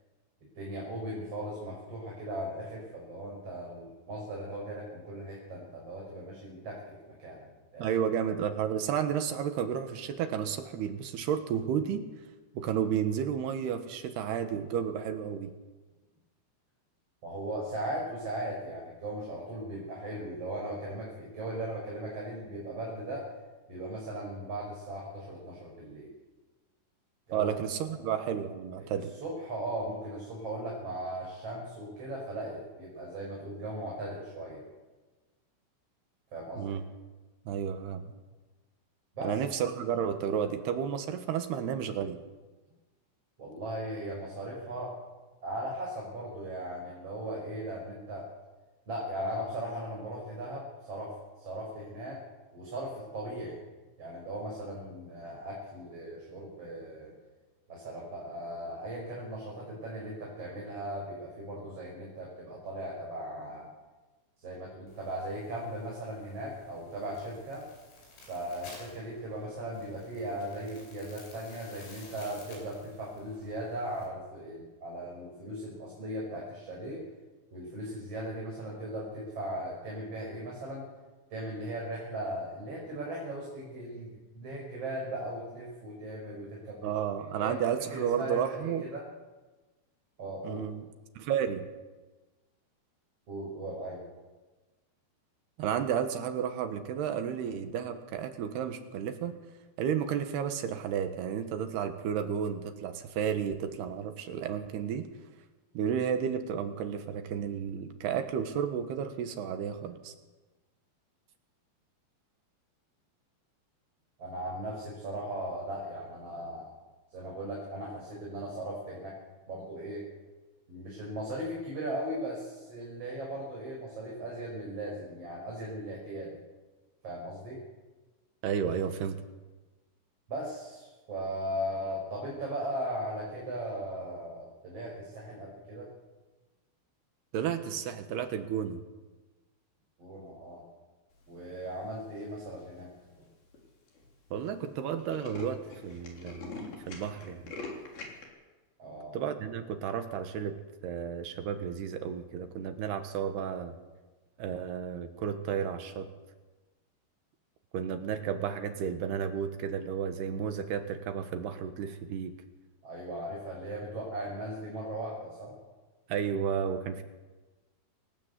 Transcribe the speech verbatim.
الدنيا اوبن خالص مفتوحه كده على الاخر، فاللي هو انت المصدر اللي هو جايلك من كل حته، انت اللي هو تبقى ماشي تحت في مكانك فاهم. ايوه جامد ده الحوار ده. بس انا عندي ناس صحابي كانوا بيروحوا في الشتاء، كانوا الصبح بيلبسوا شورت وهودي، وكانوا بينزلوا ميه في الشتاء عادي، والجو بيبقى حلو قوي. وهو ساعات وساعات يعني الجو مش على طول بيبقى حلو. لو انا بكلمك في الجو اللي انا بكلمك عليه اللي بيبقى برد ده، بيبقى مثلا بعد الساعه حداشر اتناشر بالليل اه الجو لكن الصبح بيبقى بيبقى حلو يعني معتدل. الصبح اه ممكن الصبح اقول لك مع الشمس وكده، فلا بيبقى زي ما تقول جو معتدل شويه، فاهم قصدي؟ امم ايوه فاهم. انا بس نفسي اروح اجرب التجربه دي. طب ومصاريفها انا اسمع انها مش غاليه. والله هي مصاريفها على حسب برضه يعني اللي هو ايه، لان انت لا يعني انا بصراحه انا لما رحت دهب صرفت صرفت هناك وصرف الطبيعي، يعني اللي هو مثلا اكل شرب مثلا بقى ايا كان النشاطات التانية اللي انت بتعملها، بيبقى فيه برضه زي ان انت بتبقى طالع تبع زي ما تقول تبع زي كامب مثلا هناك او تبع شركه. فالشركه دي بتبقى مثلا بيبقى فيها زي امتيازات تانية، زي ان انت بتقدر تدفع فلوس زياده على الف- على الفلوس الاصليه بتاعت الشاليه، والفلوس الزياده دي مثلا تقدر تدفع تعمل بيها ايه مثلا، تعمل اللي هي الرحله اللي هي بتبقى الرحله وسط الج- اللي هي الجبال بقى، وتلف وتعمل وتركب اه انا عندي موتوسيكلات، عيال في صحابي حاجه اسمها برضه رحله ايه راحوا. كده. اه قول. امم سفاري. قول قول ايوه. انا عندي عيال صحابي راحوا قبل كده، قالوا لي دهب كاكل وكده مش مكلفه. قالوا لي المكلف فيها بس الرحلات، يعني انت تطلع البلو لاجون، تطلع سفاري، تطلع معرفش الاماكن دي. بيقولوا لي هي دي اللي بتبقى مكلفه، لكن ال... كاكل وشرب وكده رخيصه وعاديه خالص. انا عن نفسي بصراحه لا يعني انا زي ما بقول لك انا حسيت ان انا صرفت هناك برضو ايه، مش المصاريف الكبيره قوي، بس اللي هي برضو ايه مصاريف ازيد من اللازم يعني ازيد من الاعتيادي، فاهم قصدي؟ ايوه ايوه فهمت. بس ف طب انت بقى على كده طلعت الساحل قبل كده؟ طلعت الساحل، طلعت الجونه. جونة اه. وعملت ايه مثلا هناك؟ والله كنت بقضي اغلب الوقت في ال- في البحر يعني. كنت اه. بقعد هناك، كنت اتعرفت على شلة آه، شباب لذيذة قوي كده، كنا بنلعب سوا بقى آه، كرة طايرة على الشط. كنا بنركب بقى حاجات زي البنانا بوت كده، اللي هو زي موزة كده بتركبها في البحر وتلف بيك. ايوه عارفها اللي هي بتوقع الناس دي مره واحده صح؟ أيوة وكان في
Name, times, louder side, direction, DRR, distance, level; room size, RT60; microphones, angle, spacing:
voice 1, 0.6-7.9 17.2-23.3 23.7-26.1 27.3-27.5 27.9-28.0 28.8-34.6 36.3-36.8 39.1-39.4 43.4-44.9 45.4-48.3 48.9-52.2 52.5-53.6 54.0-57.1 57.7-63.7 64.4-67.6 68.3-77.1 77.5-80.8 81.3-86.9 87.4-87.6 87.9-89.0 90.2-90.6 93.3-94.0 114.2-116.8 117.1-119.1 119.5-120.0 120.7-126.3 127.0-127.6 130.3-135.9 140.0-140.6 141.3-142.9 148.8-149.1 162.8-165.5, right 1 dB, 30° right, -3 dB, 6.5 m, -38 dB
voice 2, 7.8-12.0 12.5-15.5 27.3-29.1 36.6-36.8 37.5-38.1 39.2-42.2 86.8-88.8 90.4-90.9 91.2-91.7 95.6-99.4 99.8-105.1 105.7-110.1 128.4-129.2 137.3-138.8 144.3-147.5 149.1-150.6 150.8-153.8 154.4-156.1 157.7-162.3 166.1-167.0, right 8 dB, 65° right, 8 dB, 3.2 m, -32 dB
sound 1, 64.9-74.1, left 2 dB, 85° left, 11.0 m, -54 dB
Tools, 142.2-142.6 143.2-143.3 143.5-143.6 143.9-144.1 144.4-144.5 144.8-148.2, left 3 dB, 50° left, 5.8 m, -43 dB
28.0 x 16.5 x 8.3 m, 1.2 s
omnidirectional pair, 5.6 m